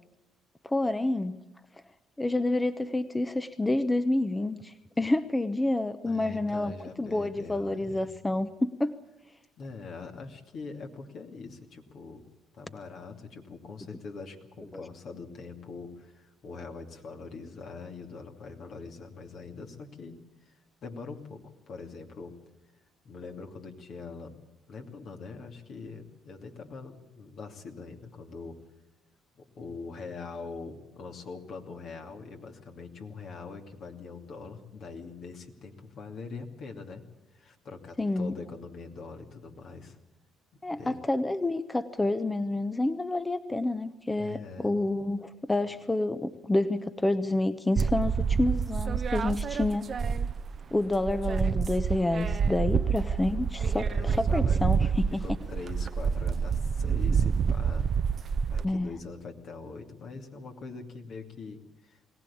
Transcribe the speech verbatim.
Porém, eu já deveria ter feito isso acho que desde dois mil e vinte. Eu já perdi uma É, janela cara, já muito boa de perdeu. valorização. É, acho que é porque é isso, tipo, tá barato, tipo, com certeza acho que com o passar do tempo o real vai desvalorizar e o dólar vai valorizar mais ainda, só que demora um pouco. Por exemplo, me lembro quando tinha, lá- lembro não, né? Acho que eu nem tava nascido ainda quando o real lançou o plano real e basicamente um real equivalia a um dólar. Daí nesse tempo valeria a pena, né? Trocar toda a Sim. economia em dólar e tudo mais. É, É, até dois mil e quatorze, mais ou menos, ainda valia a pena, né? Porque o, eu acho que foi o dois mil e quatorze, dois mil e quinze foram os últimos So anos que a you're gente outside of tinha Jen. o dólar valendo Jen. dois reais. Daí And pra frente, só, here só is our perdição. acho que ficou três quatro agora tá seis se pá. Daqui dois anos vai estar oito mas é uma coisa que meio que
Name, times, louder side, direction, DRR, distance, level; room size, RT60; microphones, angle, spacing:
voice 1, 0.6-1.4 2.2-6.7 7.0-9.0 14.7-14.8 38.0-38.4 40.6-49.9 50.7-55.2 58.6-58.9, left 2 dB, 15° left, 11 dB, 0.9 m, -28 dB
voice 2, 6.0-8.1 9.6-12.2 12.6-20.2 20.4-20.5 20.8-22.4 23.0-24.3 24.7-28.6 29.4-37.0 37.3-40.0 40.7-41.0 44.2-44.8 45.6-45.7 53.9-57.9 58.2-62.0, left 4 dB, 60° left, 3 dB, 2.7 m, -43 dB
sound 1, 47.8-50.6 50.9-58.6, right 6 dB, 45° right, 0.7 m, -28 dB
22.0 x 17.5 x 8.5 m, 0.95 s
hypercardioid pair, 60°, 0 cm